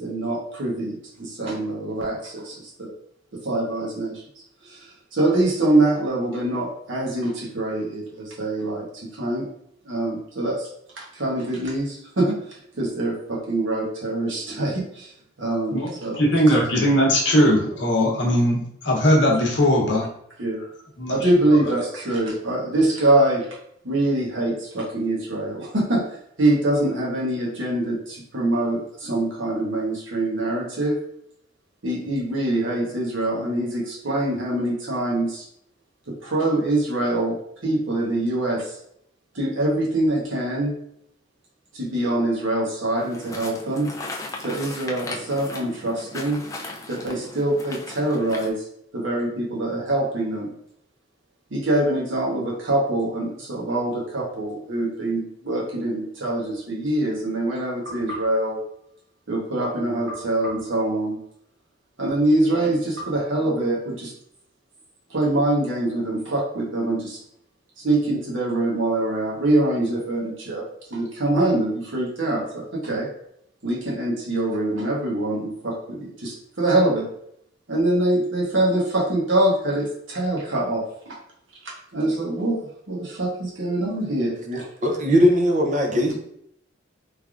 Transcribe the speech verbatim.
They're not privy to the same level of access as the, the Five Eyes nations. So at least on that level, they're not as integrated as they like to claim. Um, so that's kind of good news, because they're a fucking rogue terrorist state. Um, well, so. Do you think that? Do you think that's true? Or I mean, I've heard that before, but yeah, I do believe that's true. Uh, this guy really hates fucking Israel. He doesn't have any agenda to promote some kind of mainstream narrative. He, he really hates Israel, and he's explained how many times the pro-Israel people in the U S do everything they can to be on Israel's side and to help them, but Israel is so untrusting that they still they terrorize the very people that are helping them. He gave an example of a couple, a sort of older couple, who'd been working in intelligence for years, and they went over to Israel, they were put up in a hotel and so on. And then the Israelis, just for the hell of it, would just play mind games with them, fuck with them, and just sneak into their room while they were out, rearrange their furniture, and they'd come home and be freaked out. So, okay, we can enter your room whenever we want and fuck with you, just for the hell of it. And then they, they found their fucking dog had its tail cut off. And it's like, what, what the fuck is going on here? You didn't hear what Matt Gaetz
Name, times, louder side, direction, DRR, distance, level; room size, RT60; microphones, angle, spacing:
voice 1, 0.0-2.9 3.4-4.1 5.1-8.8 9.1-9.5 9.8-10.7 11.0-12.3 12.7-15.1 15.4-16.2 19.2-19.3 20.4-20.6 21.1-23.4 23.8-26.0 26.4-30.9 31.8-35.4 36.1-37.4 37.6-38.6 39.3-40.7 41.7-43.9 44.4-46.4 46.9-48.6 48.9-50.5 51.5-58.6 59.3-61.2 62.0-64.1 65.1-67.2 67.8-70.6 70.9-73.1 73.6-77.1 77.7-81.2 81.6-82.6 82.9-84.7, right 1 dB, 85° right, -3 dB, 1.1 m, -24 dB
voice 2, 15.7-20.1 21.0-21.2 21.5-21.6, equal, 70° left, -1 dB, 0.9 m, -19 dB
sound 1, 43.0-48.5, left 2 dB, 15° left, 0.3 m, -37 dB
sound 2, 57.8-59.4 60.0-61.7 62.9-64.3, equal, 60° right, 1.3 m, -41 dB
voice 3, 84.8-86.1, equal, 40° right, 1 dB, 0.6 m, -19 dB
3.3 x 3.2 x 2.4 m, 0.71 s
head